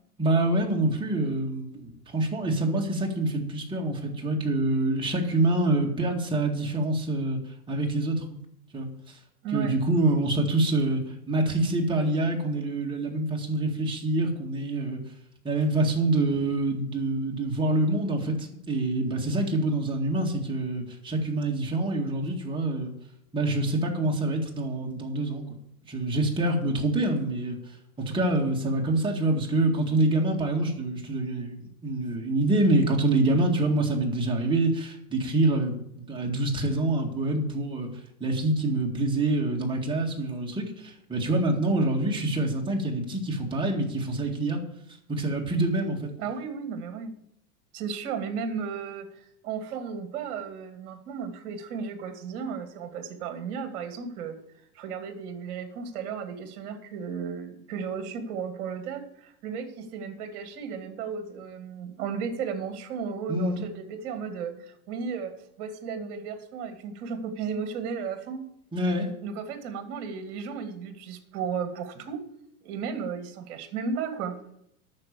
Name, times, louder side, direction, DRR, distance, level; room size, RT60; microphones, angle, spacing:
voice 1, 0.2-7.4 7.7-8.4 8.7-9.2 9.5-15.0 15.4-22.9 23.3-25.4 25.9-27.6 28.0-37.9 38.2-44.6 45.1-46.1 63.3-63.7 68.7-69.1, right 2 dB, 10° right, 0 dB, 2.1 m, -26 dB
voice 2, 9.4-9.7 46.2-47.1 47.7-65.3 65.6-68.5 69.2-72.2 72.6-74.4, right 6 dB, 50° right, 7 dB, 2.1 m, -34 dB
9.7 x 6.8 x 8.3 m, 0.74 s
hypercardioid pair, 135°, 44 cm